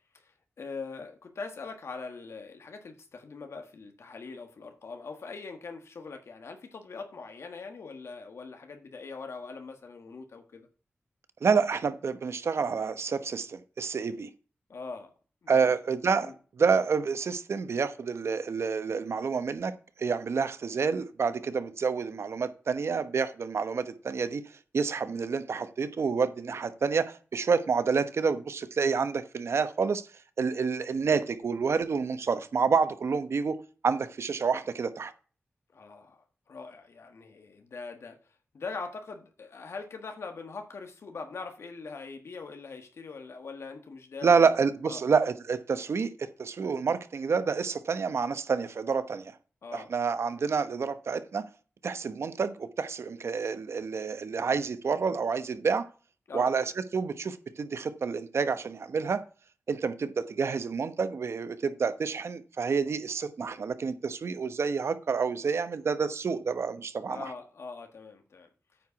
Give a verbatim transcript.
آآ كنت عايز أسألك على ال الحاجات اللي بتستخدمها بقى في التحاليل أو في الأرقام أو في أيًا كان في شغلك يعني، هل في تطبيقات معيّنة يعني والّا والّا حاجات بدائية ورقة وقلم مثلًا ونوتة وكده؟ لا، لأ، إحنا ب بنشتغل على ساب سيستم SAP. آه، جميل. آآ ده ده ب system بياخد ال ال ال المعلومة منّك، يعمل لها اختزال، بعد كده بتزوّد المعلومات التانية، بياخد المعلومات التانية دي يسحب من اللي أنت حطّيته ويودّي الناحية التانية بشوية معادلات كده، وتبُص تلاقي عندك في النهاية خالص ال ال الناتج والوارد والمنصرف مع بعض كلّهم بييجوا عندك في شاشة واحدة كده تحت. آه، رائع، يعني ده ده ده أعتقد هل كده إحنا بنهكر السوق بقى، بنعرف إيه اللي هيبيع وإيه اللي هيشتري والّا والّا أنتم مش ده لا، ال لأ، ال بُص آه، لأ، ال التسويق التسويق والmarketing ده، ده قصة تانية مع ناس تانية في إدارة تانية. آه، إحنا عندنا الإدارة بتاعتنا بتحسب منتج وبتحسب إمكا ال ال اللي عايز يتورّد أو عايز يتباع، آه، وعلى أساسه بتشوف بتدّي خطة للإنتاج عشان يعملها. أنت بتبدأ تجهّز المنتج، ب بتبدأ تشحن، فهي دي قصتنا إحنا، لكن التسويق وإزاي يهكّر أو إزاي يعمل ده، ده السوق ده بقى مش تبعنا إحنا. آه، آه، آه، تمام، تمام.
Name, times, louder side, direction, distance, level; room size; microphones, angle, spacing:
voice 1, 0.1-10.7 14.7-15.1 15.4-15.8 16.2-16.3 35.7-44.5 44.9-45.0 49.6-49.9 56.3-56.5 67.1-68.5, left 4 dB, 80° left, 1.5 m, -42 dB
voice 2, 11.4-14.3 15.5-16.3 16.6-19.7 20.0-24.4 24.7-30.1 30.4-33.6 33.8-35.1 44.2-46.1 46.4-49.3 49.7-51.4 51.8-55.8 56.3-56.6 56.9-59.2 59.7-67.2, right 5 dB, 75° right, 1.0 m, -28 dB
9.3 x 4.7 x 5.8 m
cardioid pair, 55°, 5 cm